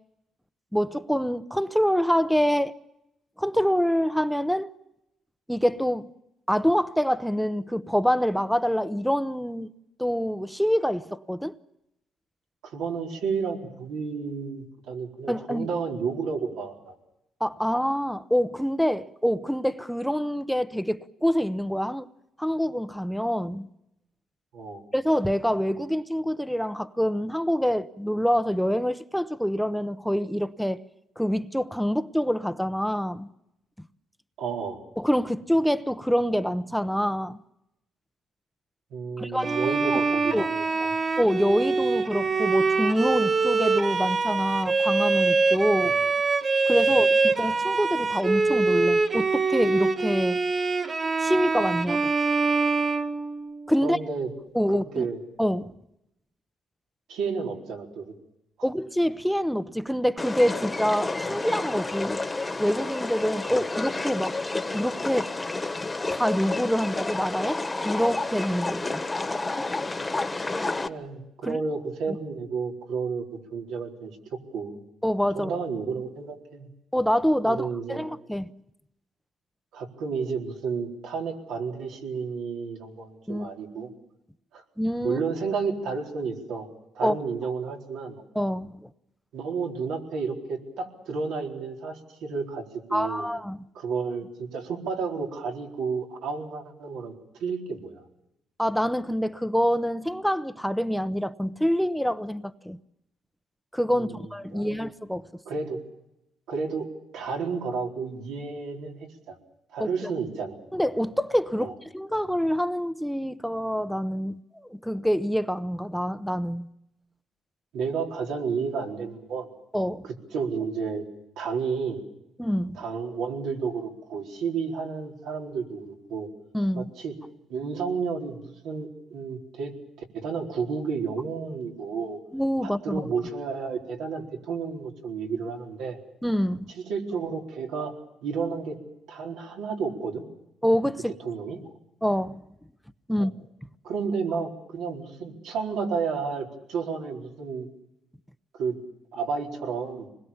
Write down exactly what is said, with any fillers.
뭐 조금 컨트롤하게 컨트롤하면은 이게 또 아동학대가 되는 그 법안을 막아달라 이런 또 시위가 있었거든? 그거는 시위라고 보기보다는 그냥 아니, 정당한 아니, 요구라고 봐. 아, 아, 어, 근데, 어, 근데 그런 게 되게 곳곳에 있는 거야, 한, 한국은 가면. 어. 그래서 내가 외국인 친구들이랑 가끔 한국에 놀러 와서 여행을 시켜주고 이러면은 거의 이렇게 그 위쪽 강북 쪽을 가잖아. 어. 어, 그럼 그쪽에 또 그런 게 많잖아. 음, 그래가지고 어, 여의도도 그렇고 뭐 종로 이쪽에도 많잖아, 광화문 이쪽. 그래서 진짜 친구들이 다 엄청 놀래. 어떻게 이렇게 시위가 많냐고. 근데 어, 어. 피해는 없잖아 또. 어, 그치, 피해는 없지. 근데 그게 진짜 신기한 거지. 외국인들은 어, 이렇게 막 이렇게 다 요구를 한다고 나라에? 이렇게 된다고. 그러려고 세금 내고 그러려고 경제 발전시켰고. 어, 맞아. 정당한 요구라고 생각해. 어, 나도 나도 그렇게 생각해. 가끔 이제 무슨 탄핵 반대 시위니 이런 건 좀 음. 아니고. 음. 물론 생각이 다를 수는 있어. 다른 어. 인정은 하지만 어. 너무 눈앞에 이렇게 딱 드러나 있는 사실을 가지고 아. 그걸 진짜 손바닥으로 가리고 아웅하는 거랑 틀릴 게 뭐야. 아, 나는 근데 그거는 생각이 다름이 아니라 그건 틀림이라고 생각해. 그건 음, 정말 음, 이해할 수가 없었어. 그래도 그래도 다른 거라고 이해는 해주자. 다를 어, 수는 있잖아. 근데 어떻게 그렇게 어. 생각을 하는지가 나는 그게 이해가 안 가. 나 나는. 내가 가장 이해가 안 되는 건 어. 그쪽 이제 당이 음. 당원들도 그렇고 시위하는 사람들도 그렇고 음. 마치 윤석열이 무슨 음, 대, 대단한 구국의 영웅이고 오, 받들어 모셔야 할 대단한 대통령인 것처럼 얘기를 하는데 음. 실질적으로 걔가 일어난 게 단 하나도 없거든. 어, 그치. 그 대통령이. 어. 음. 그런데 막 그냥 무슨 추앙받아야 할 북조선의 무슨 그 아바이처럼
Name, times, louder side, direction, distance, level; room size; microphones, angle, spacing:
voice 1, 0.7-2.7 3.4-4.7 5.5-6.1 6.5-9.7 10.0-11.5 15.3-15.7 17.4-22.1 22.4-23.7 24.9-30.8 31.2-33.3 35.0-37.4 39.2-40.0 40.3-40.5 41.2-46.0 46.6-50.4 51.2-52.1 53.7-54.0 54.5-55.1 55.4-55.7 58.6-62.2 62.6-64.4 64.7-65.3 66.1-69.0 71.4-71.6 75.0-75.5 76.9-78.5 83.3-83.5 84.8-85.2 87.0-87.1 88.3-88.9 92.9-93.6 98.6-102.8 103.7-105.3 109.8-110.1 110.7-116.7 119.7-120.1 122.4-122.8 126.5-126.8 132.3-133.0 136.2-136.6 140.6-141.1 142.0-142.4 143.1-143.3, equal, ahead, 0.8 m, -26 dB
voice 2, 12.6-16.9 24.5-24.8 34.4-34.8 38.9-40.9 45.8-46.0 46.9-47.0 53.8-54.3 54.7-55.2 57.1-58.1 63.5-63.6 70.9-74.8 75.3-76.7 77.5-78.0 79.7-83.9 84.5-84.6 85.0-86.7 86.9-88.2 89.3-92.6 92.9-93.3 93.7-97.1 97.4-98.0 103.9-104.8 105.5-105.8 106.5-106.9 107.1-109.3 109.7-110.6 111.6-111.7 117.7-119.5 120.0-121.0 121.4-122.0 122.7-126.3 126.7-127.2 127.5-129.8 130.1-132.2 132.6-136.0 136.7-138.8 139.1-140.2 141.2-141.6 143.1-143.3 143.8-147.7 148.5-148.8 149.1-150.1, right 5 dB, 90° right, 4.3 m, -31 dB
Bowed string instrument, 39.4-53.7, right 3 dB, 35° right, 1.9 m, -24 dB
sound 1, 60.2-70.9, left 3 dB, 20° left, 1.4 m, -30 dB
26.0 x 21.0 x 7.1 m
cardioid pair, 90°, 0 cm